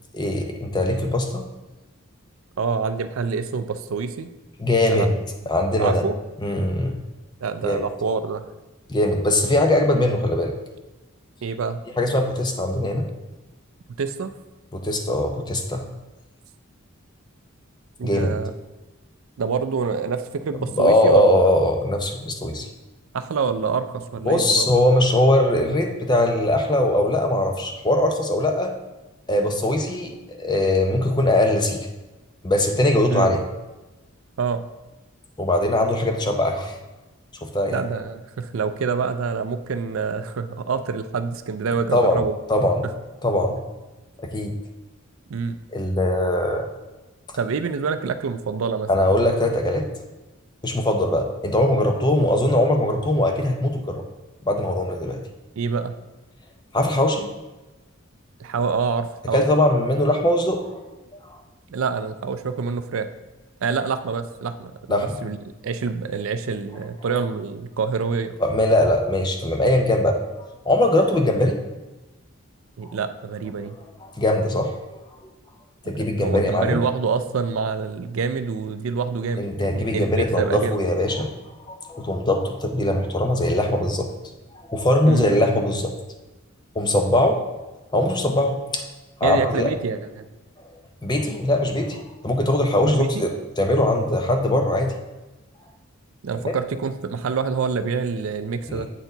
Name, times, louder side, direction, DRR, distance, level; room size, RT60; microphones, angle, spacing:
voice 1, 0.1-1.4 4.6-5.1 5.5-6.0 6.4-7.0 7.6-7.8 8.9-10.6 12.0-13.1 14.7-15.8 18.0-18.3 20.8-22.7 24.2-28.7 29.3-31.8 32.4-33.4 35.4-36.7 37.5-37.8 41.9-42.2 42.5-42.8 43.2-43.6 44.2-44.5 45.7-46.7 48.9-49.9 50.6-54.0 54.5-55.2 56.7-57.3 59.3-60.8 61.3-61.4 64.9-65.0 68.4-70.2 70.7-71.6 72.9-73.0 74.2-74.7 75.9-76.8 79.4-81.3 81.7-84.1 84.7-85.9 86.8-87.4 87.9-88.8 89.2-89.7 91.0-94.9 96.5-96.6 98.7-98.9, left 1 dB, 20° left, 4 dB, 0.6 m, -21 dB
voice 2, 2.6-4.3 4.9-5.1 5.8-6.2 7.4-8.4 11.4-11.8 14.0-14.3 18.0-18.5 19.4-21.3 23.1-24.7 33.1-33.3 34.4-34.6 37.7-42.4 45.3-45.6 47.4-48.9 55.6-56.0 58.4-59.4 61.7-63.1 63.6-65.4 65.6-68.4 72.8-73.8 75.9-80.8 85.1-85.3 89.2-90.3 92.9-93.1 96.2-98.9, right 5 dB, 75° right, 10 dB, 0.4 m, -26 dB
8.0 x 4.5 x 3.9 m, 1.1 s
head